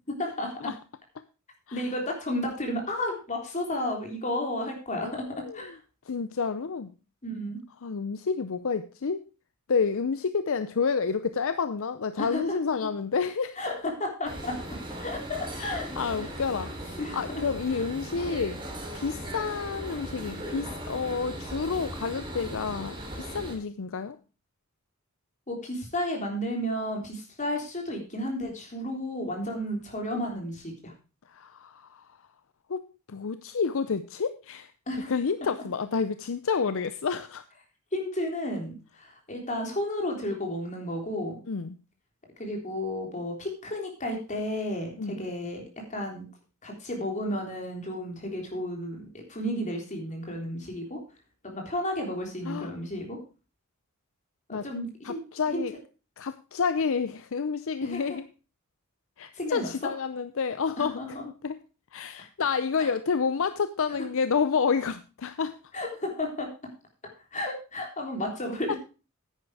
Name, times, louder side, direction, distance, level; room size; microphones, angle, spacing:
voice 1, 0.2-0.5 1.7-5.2 5.5-5.8 7.2-7.6 12.2-12.6 13.6-14.6 15.0-16.1 17.0-17.2 25.5-30.9 34.9-35.1 37.9-41.4 42.4-45.6 45.9-46.2 46.6-51.0 51.4-53.2 54.5-55.2 55.5-55.6 57.8-58.2 59.3-59.7 60.8-61.2 62.8-62.9 65.7-66.5 67.3-68.8, left 1 dB, 35° left, 3.5 m, -32 dB
voice 2, 5.0-5.6 6.1-6.9 7.8-9.2 9.7-13.6 15.6-18.6 18.9-24.2 31.3-32.0 32.7-34.7 35.1-37.4 41.5-41.8 45.0-45.2 52.5-52.7 54.5-54.6 55.0-55.7 56.2-58.3 59.2-61.2 61.4-61.6 61.9-65.6 68.7-68.8, left 5 dB, 65° left, 0.6 m, -29 dB
Loud mechanical escalators, 14.3-23.6, right 1 dB, 20° right, 3.3 m, -38 dB
10.0 x 9.7 x 4.8 m
head